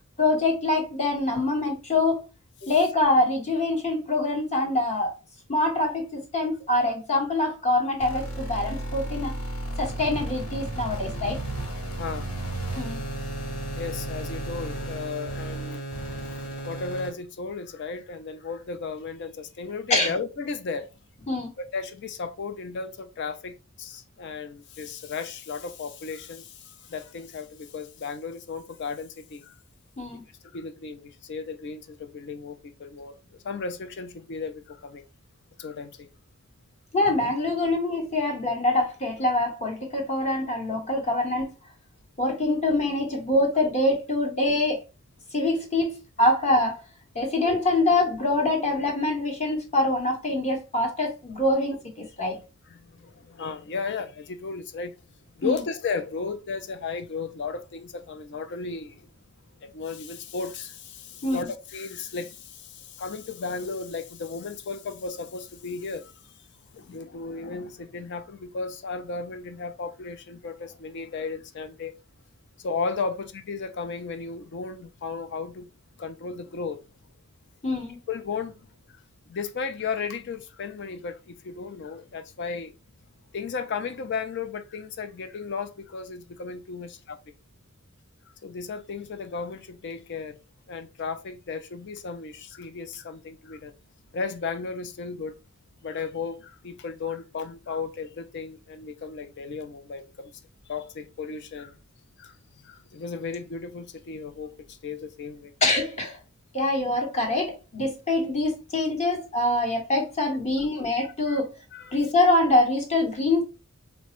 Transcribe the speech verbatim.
Project like the Namma Metro, Lake uh, rejuvenation programs, and uh, smart traffic systems are example of government efforts to balance both in uh, sustainabilities nowadays, right? Huh. Hmm. Yes, as you told, uh, and whatever as it's sold is right, and then hope the government and sustainability development is there. Hmm. But there should be support in terms of traffic and this rush, lot of population. That things have to, because Bangalore is known for garden city. It Hmm. used to be the green. We should save the greens instead of building more people more. Some restrictions should be there before coming. That's what I'm saying. Yeah, Bangalore economy is a blended of state level political power and uh, local governance working to manage both the day-to-day civic needs of uh, residents and the broader development visions for one of the India's fastest growing cities, right? Uh, yeah, yeah. As you told, it's right. Growth Hmm. is there. Growth, there's a high growth. Lot of things are coming. Not only technology, even sports. Lot Hmm. of fields like coming to Bangalore. Like the Women's World Cup was supposed to be here. Due to events, it didn't happen because our government didn't have population protests. Many died in stamp day. So all the opportunities are coming when you don't how how to control the growth. Hmm. People won't. Despite you are ready to spend money, but if you don't know, that's why things are coming to Bangalore, but things are getting lost because it's becoming too much traffic. So these are things where the government should take care. And traffic, there should be some ish- serious something to be done. Whereas Bangalore is still good, but I hope people don't pump out everything and become like Delhi or Mumbai, becomes toxic pollution. It was a very beautiful city. I hope it stays the same way. Yeah, you are correct. Despite these changes, uh, efforts are being made to preserve and uh, restore green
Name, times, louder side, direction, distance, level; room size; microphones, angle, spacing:
voice 1, 0.2-2.2 2.6-5.2 5.5-9.4 9.8-11.4 12.8-13.0 19.9-20.1 21.3-21.5 30.0-30.2 36.9-41.5 42.2-44.8 45.3-46.8 47.1-52.4 55.4-55.6 61.2-61.5 77.6-78.0 105.6-106.2 106.5-111.5 111.9-113.4, left 2 dB, 30° left, 1.0 m, -24 dB
sound 1, 8.0-17.1, right 1 dB, 70° left, 1.4 m, -33 dB
voice 2, 13.7-15.8 16.6-20.9 21.6-29.6 30.5-33.2 33.4-35.0 35.6-36.1 52.7-55.0 55.4-59.1 59.6-66.3 66.7-71.9 72.6-75.7 76.0-76.8 78.1-79.0 79.3-82.7 83.3-87.2 88.4-90.4 90.7-93.7 94.1-95.3 95.8-100.3 100.7-101.8 102.2-105.5 111.0-111.4 111.7-112.0, left 4 dB, 55° left, 0.4 m, -35 dB
4.0 x 2.2 x 3.0 m
head